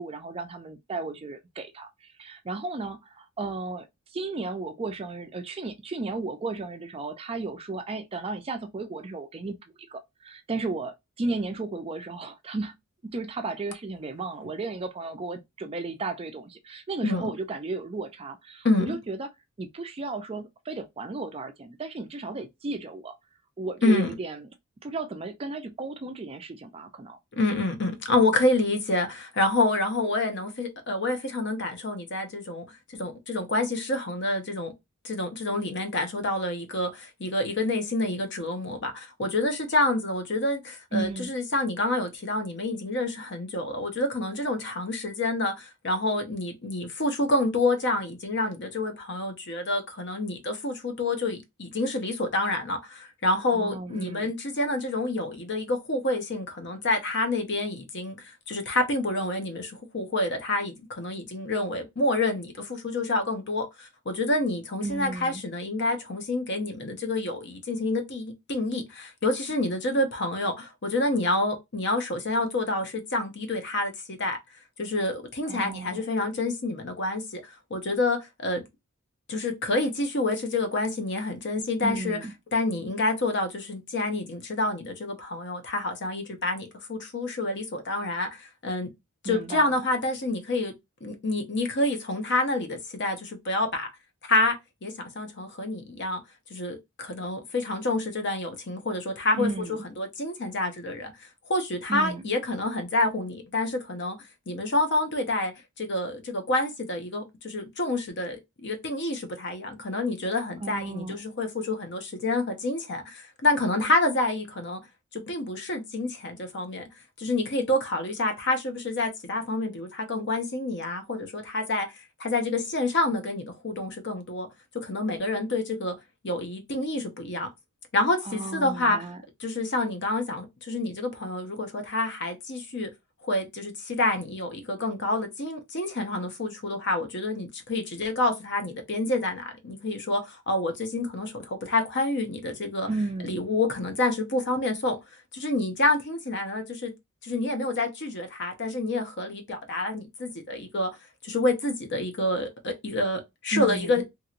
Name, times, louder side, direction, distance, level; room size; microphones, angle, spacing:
voice 1, 0.0-3.9 4.1-12.8 13.0-19.3 19.6-23.2 23.6-24.5 24.8-27.2 40.9-41.3 53.5-54.3 64.8-65.4 75.4-76.0 81.8-82.3 89.2-89.9 99.3-99.8 101.9-102.2 110.6-111.2 128.2-129.2 142.9-143.4 153.5-154.0, right 3 dB, 25° right, 0.4 m, -34 dB
voice 2, 18.6-19.0 23.8-24.1 27.4-32.6 32.9-34.7 35.0-74.4 74.8-77.4 77.7-78.6 79.3-82.2 82.5-88.9 89.2-90.7 91.0-93.9 94.2-94.5 94.8-96.2 96.5-99.5 100.0-104.2 104.5-105.5 105.8-114.8 115.1-116.8 117.2-121.9 122.2-124.5 124.7-125.9 126.2-127.5 127.9-129.0 129.4-132.9 133.2-142.9 143.2-145.0 145.3-146.9 147.2-150.9 151.2-154.0, left 2 dB, 50° left, 0.8 m, -28 dB
2.9 x 2.9 x 2.5 m
head